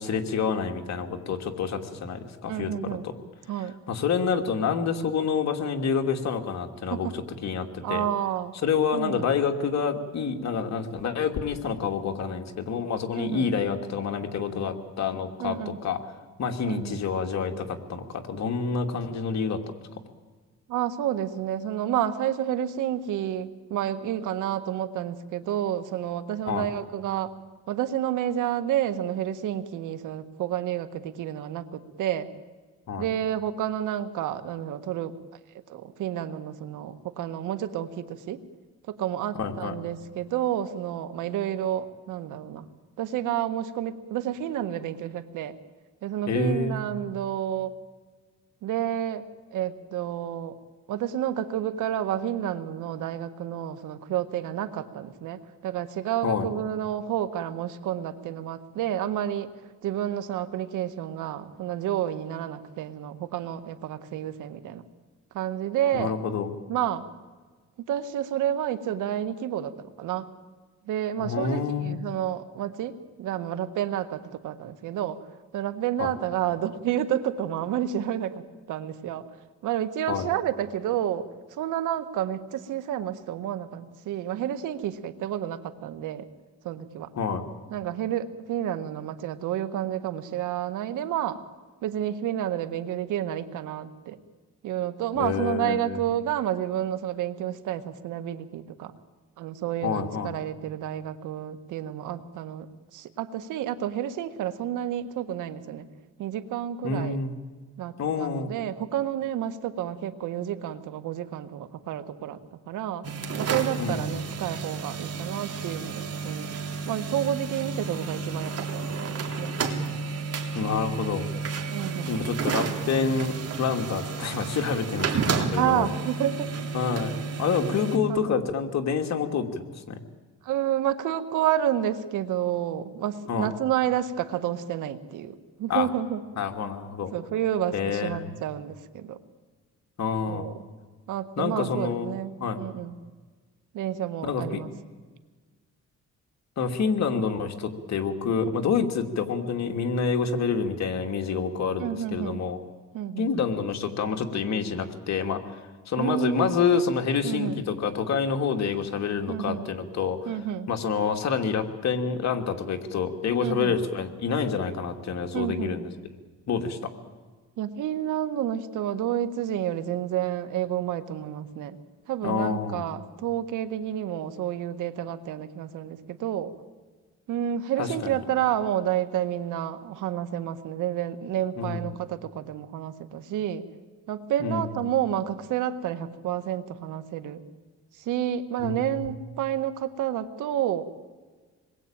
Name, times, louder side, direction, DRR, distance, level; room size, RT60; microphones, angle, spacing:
voice 1, 0.0-2.7 3.0-3.2 3.6-8.1 8.6-16.1 16.4-19.6 26.5-26.7 32.9-33.1 39.4-39.7 46.3-46.9 56.2-56.5 65.9-66.5 71.2-72.0 76.0-76.1 80.1-80.3 87.2-87.5 95.2-96.0 99.8-100.3 106.8-107.4 108.0-108.5 113.8-114.2 120.5-121.3 122.1-125.9 126.7-130.0 133.3-133.5 135.7-135.9 136.4-137.1 137.7-138.4 140.0-140.5 141.4-142.6 144.2-144.4 146.6-152.6 153.2-160.3 160.7-165.9 166.5-166.9 172.2-172.9 177.8-178.2 181.6-181.8 184.4-184.8 188.6-189.0, left 6 dB, 60° left, 4 dB, 2.7 m, -28 dB
voice 2, 2.5-3.0 3.5-3.8 6.9-7.1 7.8-8.5 8.9-9.3 13.2-13.5 15.4-15.8 16.6-17.0 20.7-27.3 27.7-32.3 33.0-35.1 35.7-38.4 38.9-42.7 43.0-45.5 46.0-47.8 48.6-49.3 49.5-50.5 50.9-59.5 59.8-64.8 65.3-66.2 66.7-67.1 67.8-70.3 70.8-75.2 75.5-79.3 79.6-86.3 86.6-87.1 87.7-91.4 91.8-94.2 94.6-98.9 99.4-102.7 102.9-105.9 106.2-107.2 107.8-113.0 113.4-116.5 116.9-119.6 121.7-122.2 125.6-126.5 128.1-128.2 130.4-136.2 137.1-139.2 140.3-140.5 141.1-143.0 143.7-144.7 151.8-152.4 152.9-153.3 156.0-156.5 157.2-157.6 159.3-159.7 160.3-160.7 163.4-163.7 165.3-165.8 167.6-171.8 172.1-176.5 177.3-183.7 184.1-187.4 188.0-190.8, right 11 dB, 85° right, 10 dB, 1.7 m, -30 dB
Old Fridge, 113.0-128.0, right 4 dB, 50° right, 3.7 m, -31 dB
27.0 x 21.5 x 9.0 m, 1.4 s
cardioid pair, 90°, 30 cm